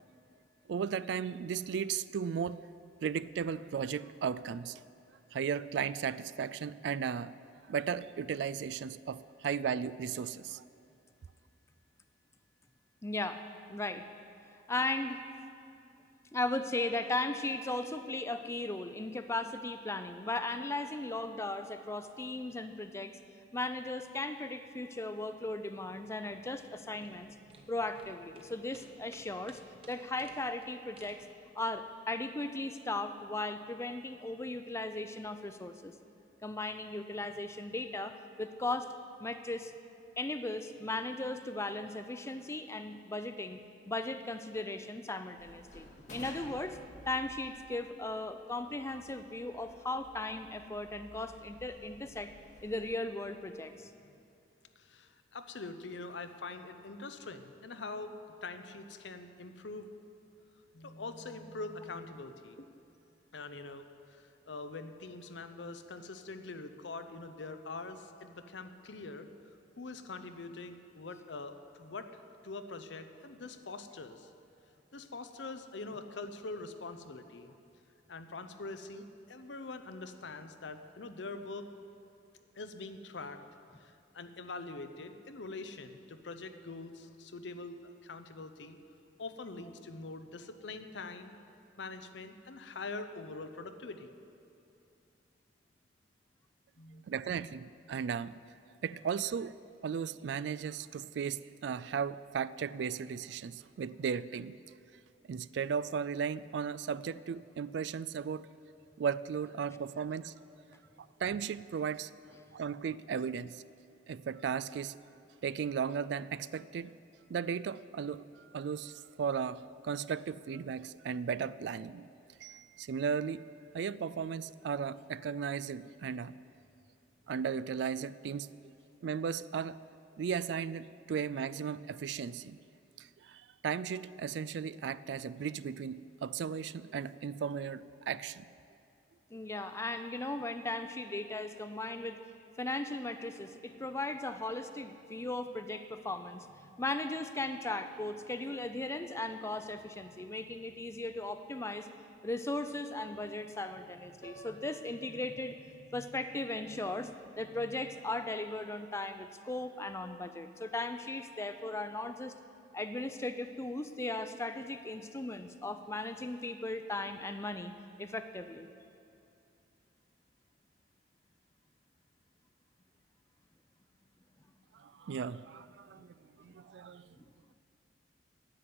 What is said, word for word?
Over the time, this leads to more predictable project outcomes, higher client satisfaction, and uh, better utilizations of high value resources. Yeah, right. And I would say that timesheets also play a key role in capacity planning. By analyzing logged hours across teams and projects, managers can predict future workload demands and adjust assignments proactively. So, this assures that high priority projects are adequately staffed while preventing overutilization of resources. Combining utilization data with cost metrics enables managers to balance efficiency and budgeting budget consideration simultaneously. In other words, timesheets give a comprehensive view of how time, effort, and cost inter- intersect in the real world projects. Absolutely, you know, I find it interesting and how timesheets can improve, you know, also improve accountability. And you know, uh, when teams members consistently record, you know, their hours, it becomes clear who is contributing what uh, to what to a project, and this fosters this fosters you know a cultural responsibility and transparency. Everyone understands that you know their work is being tracked and evaluated in relation to project goals. Suitable accountability often leads to more disciplined time management and higher overall productivity. Definitely. And um, it also allows managers to face uh, have fact-check based decisions with their team instead of uh, relying on a subjective impressions about workload or performance. Timesheet provides concrete evidence. If a task is taking longer than expected, the data allo- allows for uh, constructive feedbacks and better planning. Similarly, higher performance are uh, recognized and uh, underutilized teams members are reassigned to a maximum efficiency. Timesheet essentially act as a bridge between observation and informed action. Yeah, and you know, when timesheet data is combined with financial matrices, it provides a holistic view of project performance. Managers can track both schedule adherence and cost efficiency, making it easier to optimize resources and budget simultaneously. So, this integrated perspective ensures that projects are delivered on time with scope and on budget. So, timesheets, therefore, are not just administrative tools, they are strategic instruments of managing people, time, and money effectively. Yeah.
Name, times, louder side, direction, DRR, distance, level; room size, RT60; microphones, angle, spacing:
voice 1, 0.7-2.6 3.0-4.8 5.3-7.3 7.7-10.6 97.1-98.4 98.8-99.5 99.8-104.6 105.3-108.6 109.0-110.3 111.2-112.1 112.5-113.6 114.1-115.0 115.4-116.9 117.3-118.2 118.5-122.1 122.4-123.4 123.7-126.3 127.3-128.5 129.0-129.8 130.2-132.6 133.3-138.4 174.8-176.1 176.4-177.0, right 7 dB, 75° right, 18 dB, 0.3 m, -36 dB
voice 2, 13.0-13.4 13.7-14.0 14.7-15.2 16.3-23.2 23.5-27.3 27.7-29.6 29.9-31.3 31.6-35.9 36.4-38.9 39.2-39.7 40.2-46.8 47.1-52.3 52.6-53.9 139.3-142.2 142.6-151.9 152.2-162.3 162.7-168.7 175.1-175.2 177.2-177.3, left 2 dB, 15° left, 9 dB, 0.5 m, -37 dB
sound 1, 26.5-31.8, right 2 dB, 30° right, 1.1 m, -58 dB
sound 2, 45.4-52.9, left 1 dB, 40° left, 1.1 m, -54 dB
voice 3, 54.8-58.1 58.4-59.9 60.7-62.7 63.3-69.3 69.8-72.1 72.4-74.3 74.9-77.5 78.1-81.7 82.6-83.4 83.8-88.8 89.2-91.4 91.8-94.1 96.8-97.5, left 3 dB, 85° left, 9 dB, 0.7 m, -44 dB
Piano, 154.2-156.2, right 2 dB, 60° left, 1.4 m, -55 dB
9.9 x 7.8 x 9.5 m, 2.6 s
head